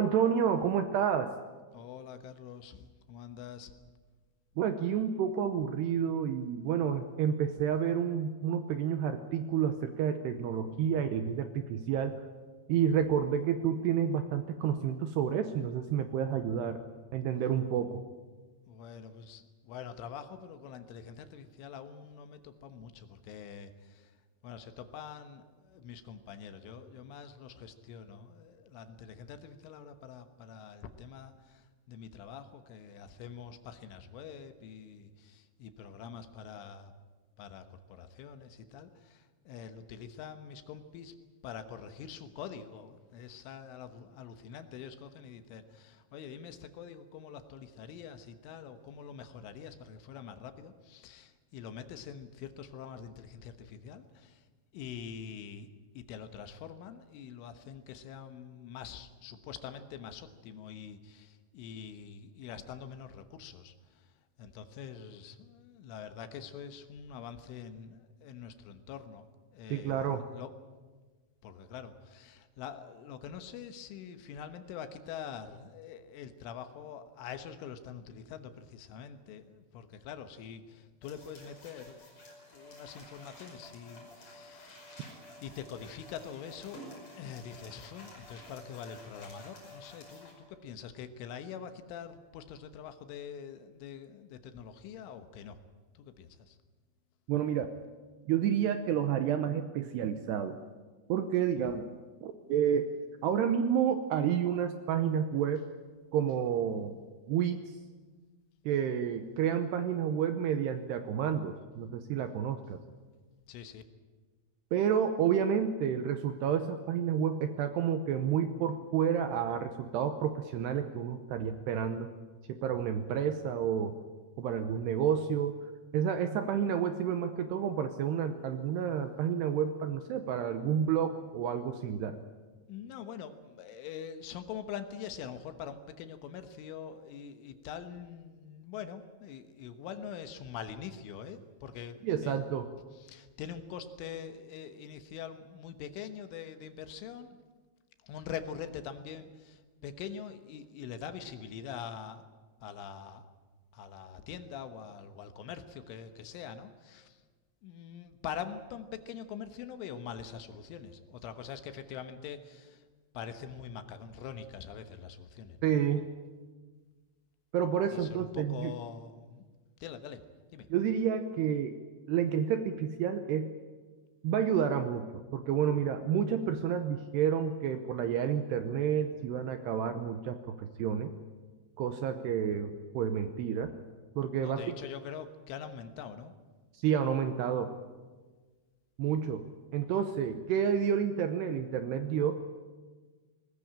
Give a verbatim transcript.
Antonio, ¿cómo estás? Hola Carlos, ¿cómo andas? Bueno, aquí un poco aburrido y bueno, empecé a ver un- unos pequeños artículos acerca de tecnología y inteligencia artificial y recordé que tú tienes bastantes conocimientos sobre eso y no sé si me puedes ayudar a entender un poco. Bueno, pues bueno, trabajo, pero con la inteligencia artificial aún no me topan mucho, porque, bueno, se topan mis compañeros, yo, yo más los gestiono. Eh, La inteligencia artificial ahora para, para el tema de mi trabajo, que hacemos páginas web y, y programas para, para corporaciones y tal, eh, lo utilizan mis compis para corregir su código. Es alu- alucinante. Ellos cogen y dicen, oye, dime este código, ¿cómo lo actualizarías y tal? O cómo lo mejorarías para que fuera más rápido. Y lo metes en ciertos programas de inteligencia artificial y, y te lo transforman y lo hacen que sea más, supuestamente más óptimo y, y- y gastando menos recursos. Entonces, la verdad que eso es un avance en, en nuestro entorno. Sí, Eh, claro. lo- porque claro, la- lo que no sé es si finalmente va a quitar eh, el trabajo a esos que lo están utilizando precisamente. Porque claro, si tú le puedes meter unas informaciones y, y te codifica todo eso, eh, dices, "Fu, entonces ¿para qué vale el programador? No sé, ¿tú, tú qué piensas? ¿Que, que la I A va a quitar puestos de trabajo de, de- de tecnología o que no? ¿Tú qué piensas? Bueno, mira, yo diría que los haría más especializados. Porque, digamos, eh, ahora mismo hay unas páginas web como Wix que crean páginas web mediante a comandos. No sé si la conozcas. Sí, sí. Pero obviamente el resultado de esas páginas web está como que muy por fuera a resultados profesionales que uno estaría esperando, si es para una empresa o, o para algún negocio. Esa, esa página web sirve más que todo como para hacer una, alguna página web para, no sé, para algún blog o algo similar. No, bueno, eh, son como plantillas y a lo mejor para un pequeño comercio y, y tal, bueno, i- igual no es un mal inicio, ¿eh? Y Porque eh, exacto. tiene un coste eh, inicial muy pequeño de, de inversión, un recurrente también pequeño y, y le da visibilidad a la, a la tienda o al, o al comercio que, que sea, ¿no? Mm, Para un tan pequeño comercio no veo mal esas soluciones. Otra cosa es que efectivamente parecen muy macarrónicas a veces las soluciones, Sí, ¿no? pero por Y eso son un entonces yo, poco... Dale, dale, dime. yo diría que la inteligencia artificial es va a ayudar a muchos, porque bueno, mira, muchas personas dijeron que por la llegada del Internet se iban a acabar muchas profesiones, cosa que fue mentira, porque No, de hecho básicamente yo creo que han aumentado, ¿no? sí han aumentado mucho. Entonces, ¿qué dio el Internet? El Internet dio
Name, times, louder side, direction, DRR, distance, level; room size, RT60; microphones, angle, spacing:
voice 1, 0.0-1.3 4.6-12.2 12.7-16.8 17.1-18.0 69.7-70.2 97.3-97.7 98.3-100.6 101.1-101.9 102.2-102.9 103.2-105.7 106.1-107.0 107.3-107.6 108.7-112.8 114.7-122.1 122.5-123.9 124.4-125.6 125.9-132.2 142.0-142.7 165.6-166.1 167.5-168.8 170.7-171.8 172.1-173.5 174.2-181.1 181.8-183.7 184.2-184.8 186.8-187.7 189.0-189.4 189.7-192.4, right 8 dB, 80° right, 8 dB, 2.5 m, -30 dB
voice 2, 1.7-3.8 18.7-24.1 24.4-36.9 37.4-41.2 41.4-54.4 54.7-64.1 64.4-70.5 71.4-82.1 82.5-85.1 85.4-95.6 96.0-96.6 101.6-101.7 113.5-113.8 132.7-142.4 142.9-147.4 148.0-152.3 152.6-153.3 153.7-157.2 157.6-162.8 163.2-165.7 167.9-169.4 169.8-170.3 170.5-170.7 184.4-186.4, left 8 dB, 80° left, 9 dB, 3.6 m, -44 dB
sound 1, 81.0-90.3, left 1 dB, 30° left, 6.1 m, -51 dB
20.0 x 20.0 x 8.7 m, 1.4 s
omnidirectional pair, 5.7 m